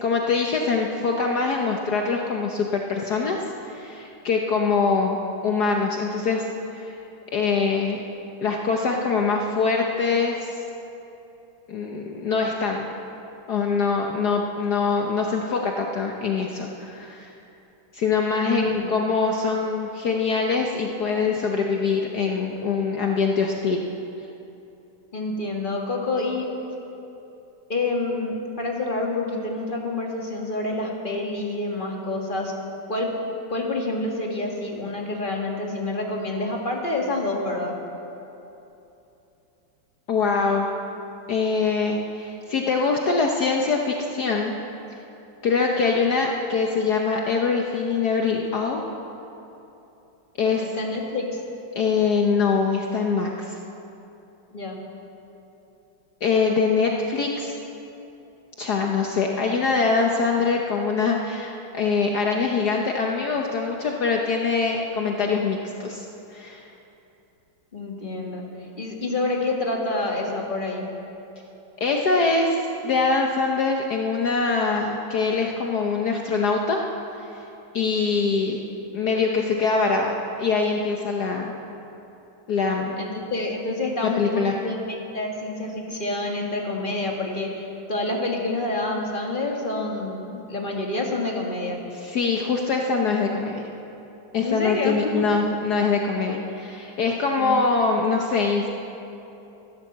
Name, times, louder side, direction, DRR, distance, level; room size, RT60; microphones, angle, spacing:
voice 1, 0.0-3.4 3.7-5.2 5.4-6.5 6.7-7.0 7.3-8.0 8.4-10.6 11.7-12.9 13.5-17.3 17.9-23.8 40.1-40.7 41.3-44.5 45.4-48.8 50.4-50.7 51.7-53.6 56.2-57.5 58.6-66.1 66.3-66.6 71.8-72.6 72.8-76.8 77.1-77.4 77.7-78.6 78.9-81.5 82.5-83.0 84.0-84.6 92.0-93.7 94.3-98.7, left 4 dB, 60° left, 1 dB, 1.4 m, -23 dB
voice 2, 18.4-18.9 25.1-26.5 27.7-32.5 32.9-33.1 33.5-37.8 50.8-51.4 54.5-54.8 67.7-68.4 68.8-70.9 83.0-91.8 94.4-95.2 97.3-97.6, left 2 dB, 25° left, -1 dB, 1.9 m, -28 dB
14.5 x 12.5 x 7.4 m, 2.9 s
omnidirectional pair, 2.2 m